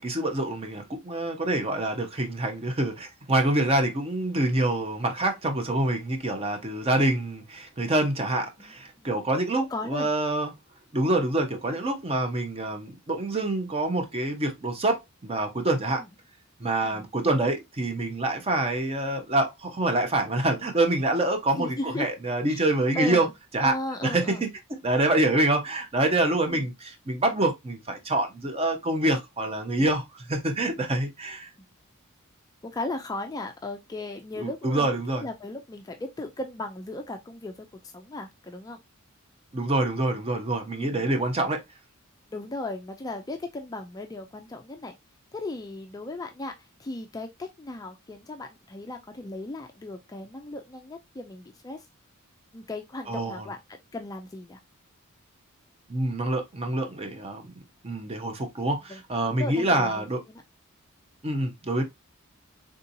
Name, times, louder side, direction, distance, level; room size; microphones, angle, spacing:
voice 1, 0.0-10.5 10.9-16.0 16.6-23.3 23.5-23.7 24.0-24.5 24.8-31.5 34.4-35.2 39.5-41.6 53.1-53.5 55.9-57.5 57.8-60.2 61.2-61.8, right 2 dB, 25° right, 0.6 m, -26 dB
voice 2, 9.6-10.1 16.0-16.1 16.8-17.0 21.5-22.1 22.5-22.6 22.9-23.3 23.6-24.4 26.5-26.6 32.6-38.8 40.7-41.1 42.3-44.9 45.3-51.9 52.5-53.6 53.9-54.6 58.9-60.4, left 2 dB, 15° left, 0.3 m, -36 dB
3.6 x 2.7 x 2.6 m
head